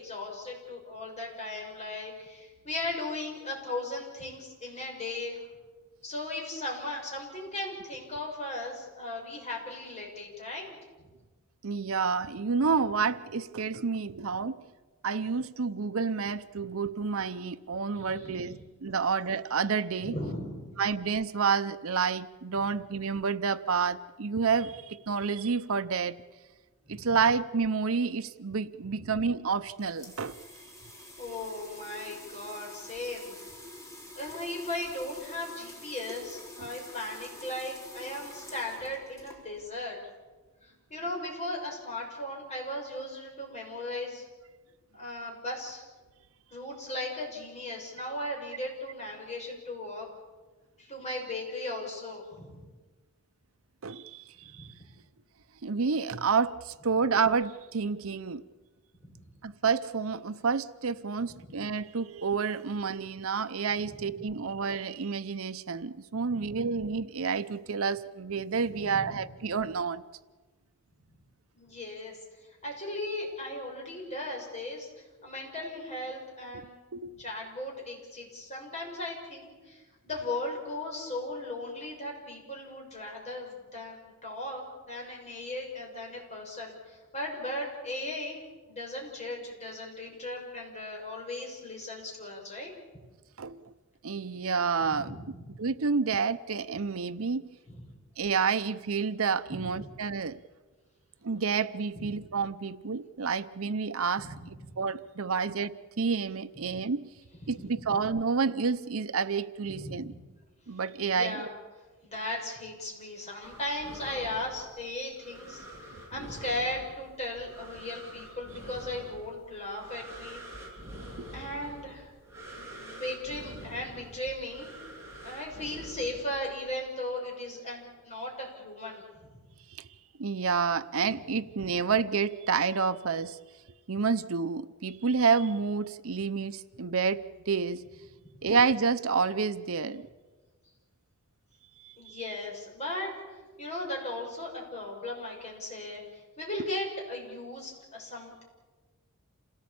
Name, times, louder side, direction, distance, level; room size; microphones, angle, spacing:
voice 1, 0.0-5.4 6.0-10.8 17.9-18.6 20.0-20.8 26.9-27.2 28.9-29.1 31.2-33.4 34.2-40.0 40.6-44.3 44.9-45.8 46.5-50.1 50.8-52.6 54.6-54.7 59.0-59.1 63.8-63.9 66.3-66.5 68.7-69.2 71.5-76.8 77.2-88.4 88.7-92.7 95.0-95.4 97.7-97.8 99.5-99.9 104.2-104.5 106.5-106.7 109.7-110.2 111.1-111.6 112.0-120.4 121.2-122.1 122.5-124.7 125.1-129.3 142.0-148.4, left 1 dB, 30° left, 6.6 m, -37 dB
voice 2, 11.6-14.6 15.0-20.1 20.8-26.2 26.9-30.4 36.6-36.7 53.8-54.7 55.6-58.4 59.4-70.0 76.9-77.1 93.4-93.6 94.0-95.1 95.6-97.5 98.2-100.4 101.2-104.3 104.8-107.1 107.5-110.1 110.7-111.5 121.2-121.3 129.7-129.9 130.2-133.4 133.9-137.8 138.4-140.1 141.8-142.2, right 5 dB, 65° right, 0.7 m, -29 dB
sound 1, 29.5-39.8, left 1 dB, 15° left, 4.4 m, -47 dB
sound 2, 113.4-126.7, right 1 dB, 10° right, 7.7 m, -46 dB
27.5 x 17.5 x 8.6 m
head